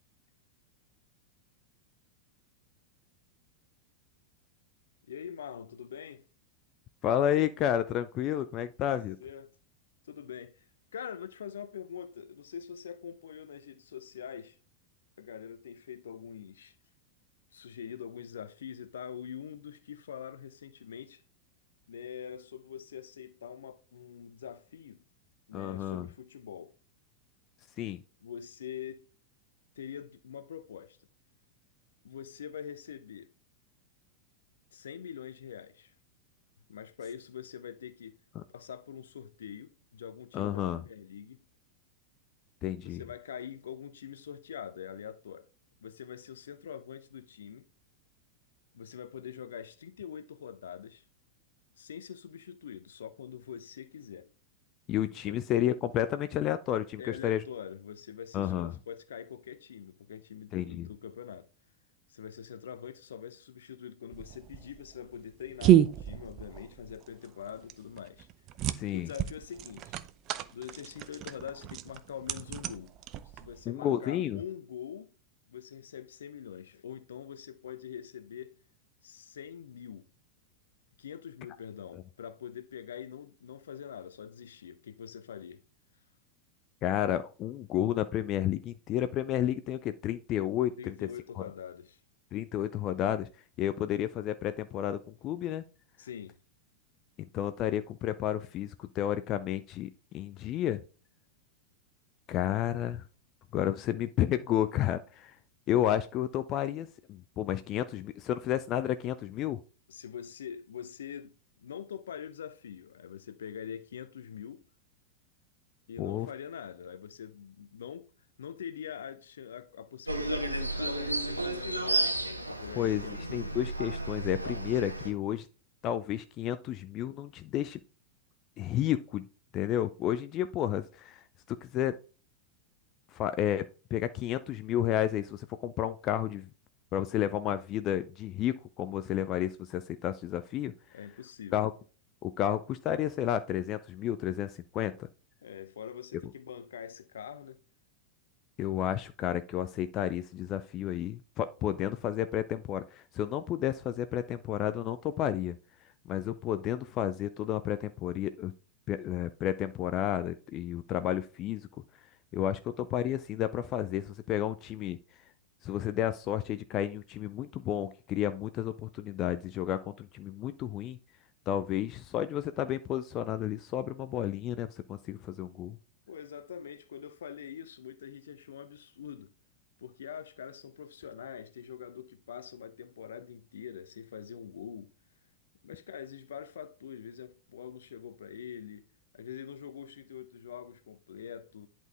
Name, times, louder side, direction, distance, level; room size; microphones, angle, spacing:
voice 1, 5.1-6.2 8.9-9.5 10.0-10.6 10.9-14.6 15.2-16.8 17.5-21.2 21.9-25.0 25.5-26.7 28.2-29.1 29.8-31.0 32.0-33.3 34.7-35.9 36.7-38.2 38.5-41.4 42.8-45.5 45.8-47.7 48.7-51.0 51.8-54.3 55.3-55.4 57.0-61.5 62.1-68.3 68.9-70.0 70.5-72.9 73.3-75.1 75.5-78.6 79.0-80.0 81.0-85.6 90.8-92.0 96.0-96.4 109.9-114.6 115.9-118.1 118.4-122.2 122.5-123.4 140.9-141.6 145.4-147.6 176.1-179.3 179.8-184.9 185.6-188.9 189.1-191.7, left 8 dB, 65° left, 0.8 m, -44 dB
voice 2, 7.0-9.2 25.5-26.1 27.8-28.0 38.4-38.5 40.3-40.8 42.6-43.0 54.9-57.4 58.3-58.7 60.5-60.9 68.7-69.1 73.7-74.4 81.9-82.0 86.8-90.9 91.4-91.5 92.3-93.3 93.6-95.6 97.2-100.8 102.3-103.0 103.5-105.3 105.7-109.6 116.0-116.3 122.8-123.1 123.3-125.5 125.8-127.8 128.6-129.3 129.5-132.0 133.1-136.4 136.9-140.7 141.5-141.7 142.2-145.1 148.6-155.6 156.1-158.5 158.9-161.7 162.3-165.0 165.6-171.0 171.5-175.8, left 11 dB, 35° left, 0.5 m, -31 dB
sound 1, 64.1-73.6, right 12 dB, 35° right, 0.6 m, -30 dB
sound 2, 120.1-125.1, right 2 dB, 85° right, 1.1 m, -32 dB
11.0 x 4.4 x 3.5 m
figure-of-eight pair, 90°, 0 cm